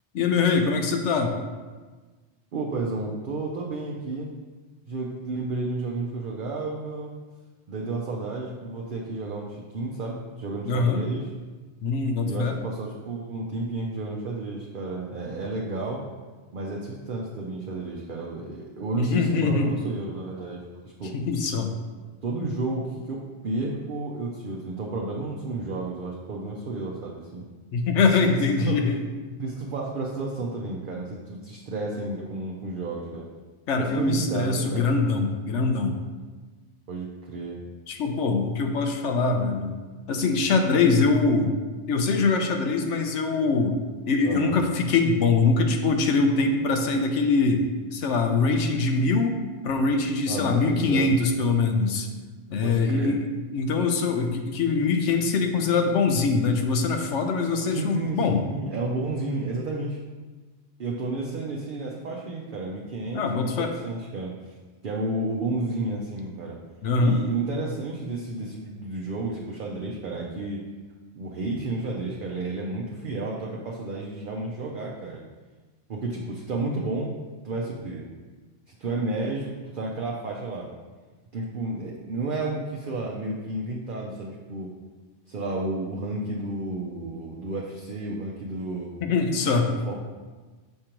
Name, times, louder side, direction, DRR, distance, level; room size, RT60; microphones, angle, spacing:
voice 1, 0.1-1.3 10.7-11.0 11.8-12.6 19.0-19.7 21.1-21.7 27.7-29.0 33.7-36.0 37.9-39.8 40.1-41.6 41.9-43.8 44.1-47.6 47.9-52.1 52.5-53.3 53.5-58.4 63.1-63.7 66.8-67.2 89.0-89.7, left 4 dB, 80° left, 4 dB, 1.0 m, -23 dB
voice 2, 2.5-4.3 4.9-7.1 7.7-11.3 12.2-16.0 16.5-21.2 22.2-27.5 28.1-28.8 29.4-33.3 33.7-34.9 36.9-37.6 44.2-44.6 50.3-51.2 52.6-53.2 57.7-60.0 60.8-64.5 64.8-66.6 67.0-70.6 71.1-75.2 75.9-77.1 77.4-78.1 78.7-80.7 81.3-84.7 85.3-88.9 89.8-89.9, right 2 dB, 55° right, -2 dB, 0.7 m, -31 dB
6.6 x 4.9 x 3.0 m, 1.3 s
omnidirectional pair, 1.2 m